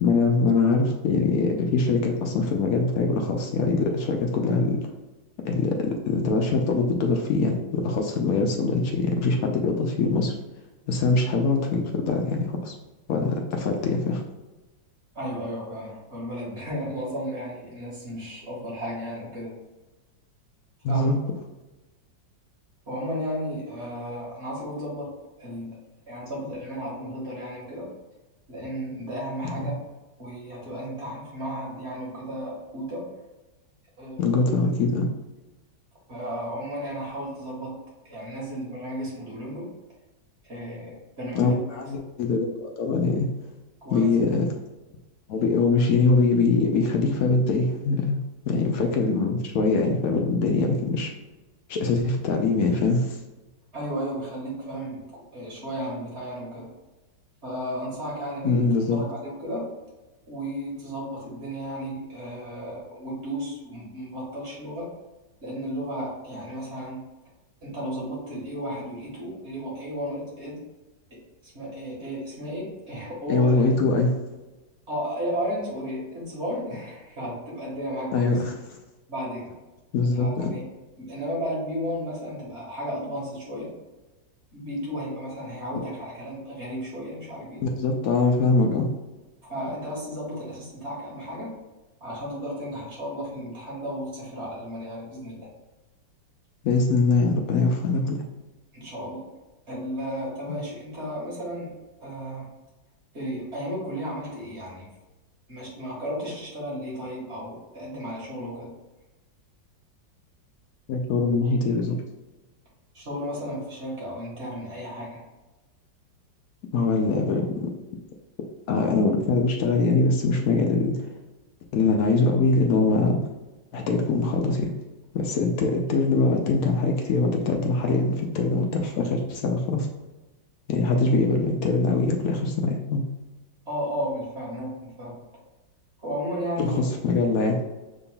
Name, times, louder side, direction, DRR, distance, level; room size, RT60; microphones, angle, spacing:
voice 1, 0.0-4.9 5.4-10.3 10.9-12.7 13.1-14.2 20.8-21.2 29.6-29.7 34.2-35.1 41.3-43.3 43.9-44.5 45.3-48.2 48.5-51.1 51.7-53.2 58.4-59.0 73.3-74.1 78.1-78.5 79.9-80.5 87.6-88.9 96.6-98.2 110.9-112.0 116.7-117.7 118.7-120.9 121.7-123.2 123.7-124.7 125.1-129.9 130.7-133.0 136.6-137.6, left 3 dB, 75° left, 2 dB, 0.8 m, -23 dB
voice 2, 15.2-19.5 20.9-21.1 22.9-25.1 25.4-25.8 26.1-27.9 28.5-29.7 30.2-33.0 34.0-34.2 36.1-37.7 38.1-39.7 40.4-41.6 43.8-44.1 53.7-55.0 55.3-56.7 57.4-59.7 60.3-64.9 65.4-67.0 67.6-70.6 71.4-73.7 74.9-78.4 79.1-79.5 80.1-80.6 81.0-83.7 84.5-87.6 89.4-91.5 92.0-95.5 98.7-99.2 99.7-101.7 102.0-102.5 103.1-104.9 105.5-108.7 112.9-115.2 133.7-135.2 136.0-136.8, equal, 40° right, -5 dB, 1.8 m, -33 dB
5.4 x 3.7 x 2.3 m, 1.1 s
omnidirectional pair, 2.0 m